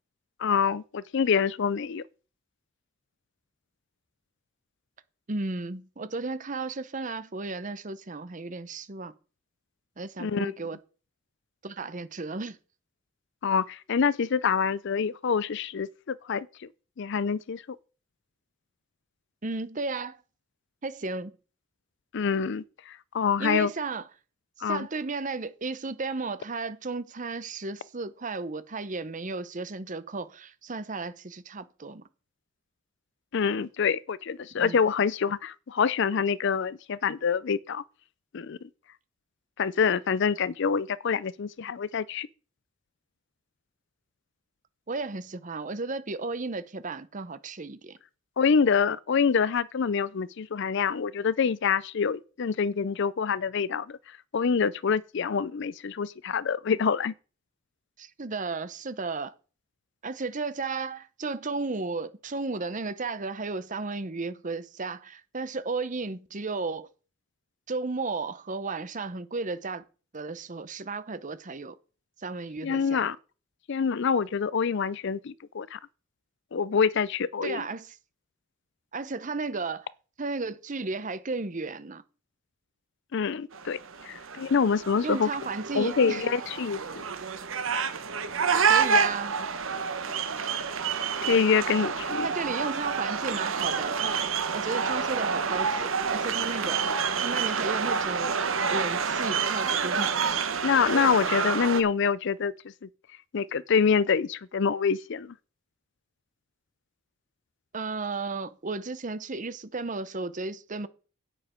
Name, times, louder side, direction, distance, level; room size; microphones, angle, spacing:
voice 1, 0.4-2.0 10.2-10.5 13.4-16.5 17.0-17.6 22.1-23.7 24.6-24.9 33.3-37.8 38.3-38.6 39.6-42.3 48.4-54.0 54.3-57.1 72.6-73.2 73.7-75.8 76.5-77.6 83.1-83.8 84.0-85.3 85.7-87.0 91.2-92.3 100.6-102.5 103.3-105.3, left 6 dB, 55° left, 0.4 m, -26 dB
voice 2, 5.3-9.1 10.0-10.8 11.6-12.6 19.4-20.2 20.8-21.3 23.4-24.0 24.6-32.0 34.5-34.8 44.9-48.0 58.0-59.3 60.0-66.9 67.7-69.8 70.1-71.8 72.2-73.0 77.4-78.0 78.9-79.9 80.2-82.0 85.0-86.2 88.7-89.5 92.2-96.8 97.2-98.4 98.7-100.2 107.7-110.9, right 3 dB, 35° right, 0.8 m, -34 dB
sound 1, 83.5-101.8, right 5 dB, 65° right, 1.1 m, -28 dB
10.0 x 9.2 x 4.4 m
head